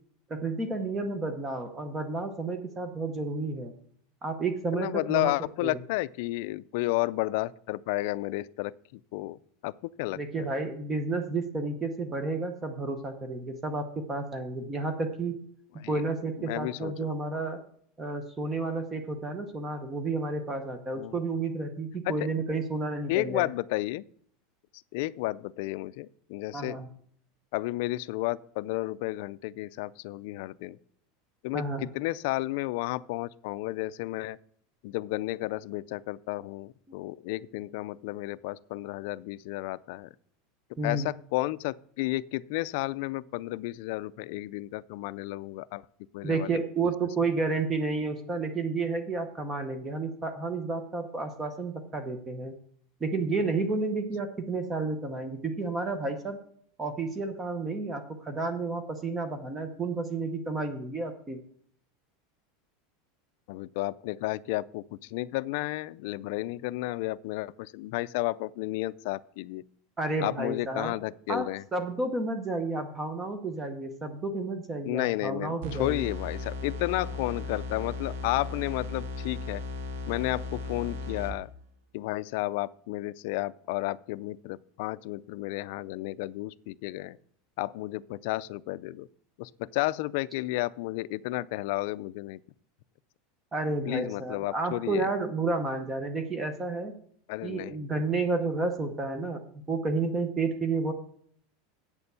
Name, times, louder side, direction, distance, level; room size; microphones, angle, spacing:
voice 1, 0.3-3.7 4.2-5.3 5.6-5.8 10.2-15.4 15.9-17.6 18.0-23.5 26.5-26.9 31.5-31.9 40.8-41.1 46.2-52.5 53.0-56.4 56.8-61.4 70.0-70.9 71.3-71.5 71.7-76.1 93.5-96.9 97.4-99.4 99.7-100.9, right 3 dB, 15° right, 0.8 m, -31 dB
voice 2, 4.7-9.4 9.6-9.7 10.0-10.5 15.8-15.9 16.4-16.9 20.9-21.2 22.1-22.2 23.1-24.0 24.9-26.8 27.5-30.8 31.4-34.4 34.8-40.1 40.8-45.8 46.1-46.6 63.5-69.6 70.2-71.6 74.8-79.6 80.1-81.5 81.9-87.2 87.6-89.1 89.4-92.4 93.9-95.1 97.3-97.8, left 18 dB, 55° left, 0.3 m, -32 dB
sound 1, 75.6-81.7, left 3 dB, 75° right, 1.4 m, -36 dB
8.5 x 6.9 x 6.8 m
supercardioid pair, 170°, 0 cm